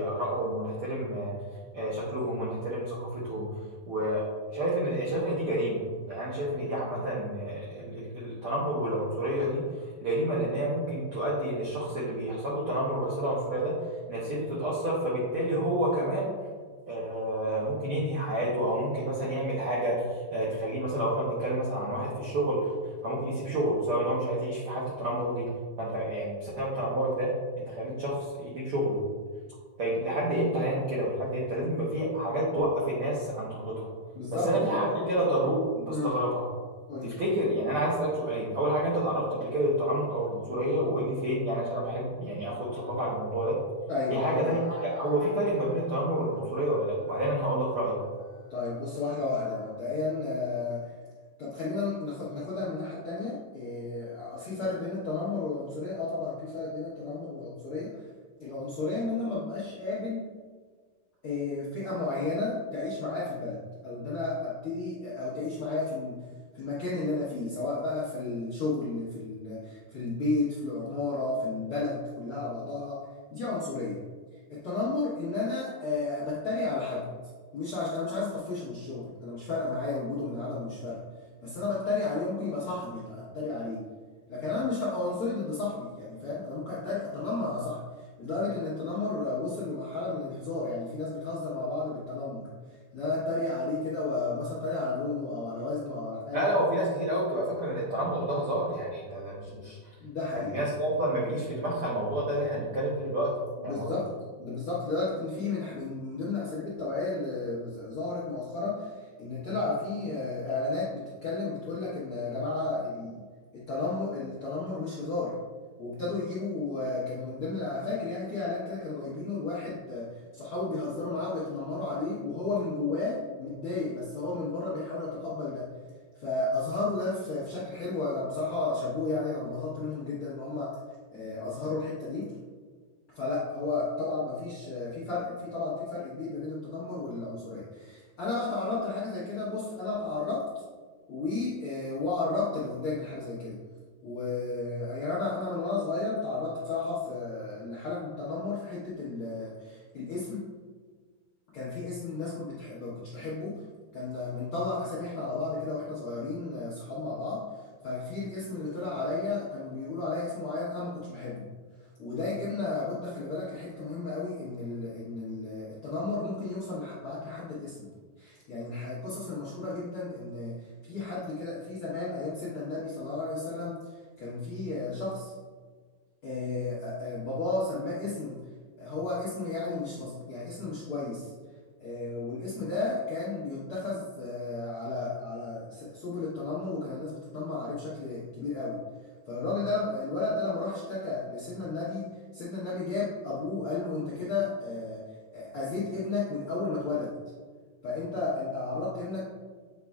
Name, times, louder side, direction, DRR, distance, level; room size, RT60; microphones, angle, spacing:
voice 1, 0.0-1.4 1.7-3.5 3.9-4.2 4.5-5.8 6.1-9.6 10.0-13.8 14.1-16.3 16.9-22.7 23.0-25.5 25.8-29.0 29.8-33.9 34.3-36.4 37.0-43.6 44.1-48.0 96.3-99.8 100.3-103.3 103.6-103.9, right 1 dB, 85° right, -5 dB, 1.2 m, -29 dB
voice 2, 34.1-35.1 35.9-36.1 36.9-37.1 43.9-44.5 48.5-50.9 51.4-58.0 58.4-60.2 61.2-66.3 66.5-73.0 73.3-74.0 74.3-77.0 77.5-81.0 81.4-83.8 84.3-92.4 92.9-96.5 100.0-100.7 103.6-104.0 104.4-113.2 113.5-115.3 115.8-125.7 126.1-130.7 131.1-132.2 133.1-140.4 141.1-143.5 144.0-150.4 151.5-153.6 153.9-161.4 162.0-167.9 168.2-175.3 176.2-178.4 178.8-181.3 181.8-188.8 189.3-192.0 192.3-195.0 195.3-197.1 197.8-199.2, left 3 dB, 70° left, -9 dB, 1.2 m, -33 dB
sound 1, 42.6-49.7, left 2 dB, 90° left, 1.6 m, -47 dB
8.2 x 5.2 x 2.3 m, 1.5 s
omnidirectional pair, 4.1 m